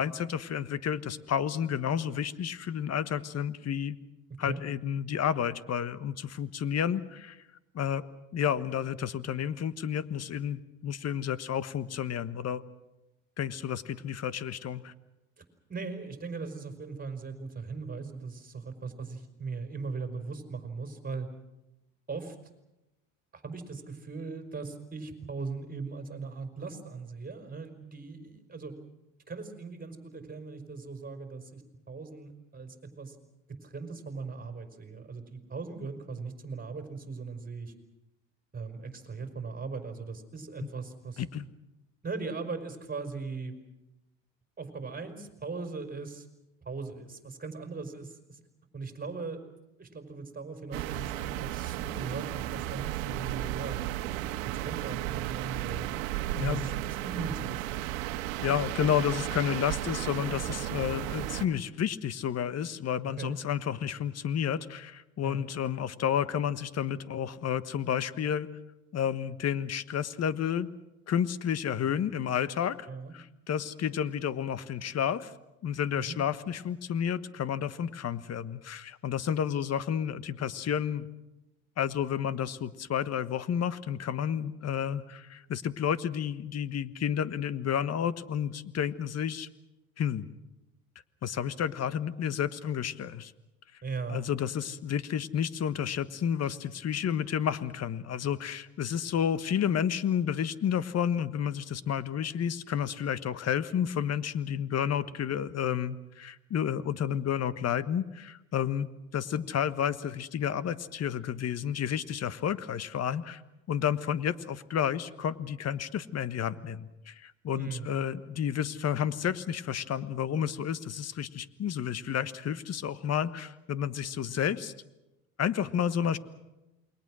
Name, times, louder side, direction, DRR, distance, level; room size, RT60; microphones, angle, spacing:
voice 1, 0.0-4.0 4.4-7.4 7.7-8.1 8.3-12.6 13.4-14.9 41.2-41.4 56.3-56.6 58.4-68.5 68.9-70.7 71.1-72.9 73.1-75.3 75.6-81.1 81.8-89.5 90.0-90.2 91.2-93.3 94.1-113.4 113.7-124.7 125.4-126.2, left 9 dB, 40° left, 15 dB, 1.4 m, -31 dB
voice 2, 15.7-21.3 22.1-22.4 23.3-28.8 29.3-31.6 31.9-33.2 33.5-37.7 38.5-41.2 42.0-43.6 44.6-46.3 46.6-48.4 48.7-49.4 49.8-53.8 54.4-55.9 56.4-57.9 63.0-63.4 65.2-65.5 72.9-73.1 76.1-76.2 93.8-94.2 117.5-117.9, right 4 dB, 20° right, 6 dB, 5.0 m, -39 dB
sound 1, 50.7-61.5, right 14 dB, 80° right, 1.5 m, -34 dB
28.5 x 22.0 x 6.3 m, 0.98 s
hypercardioid pair, 80°, 40 cm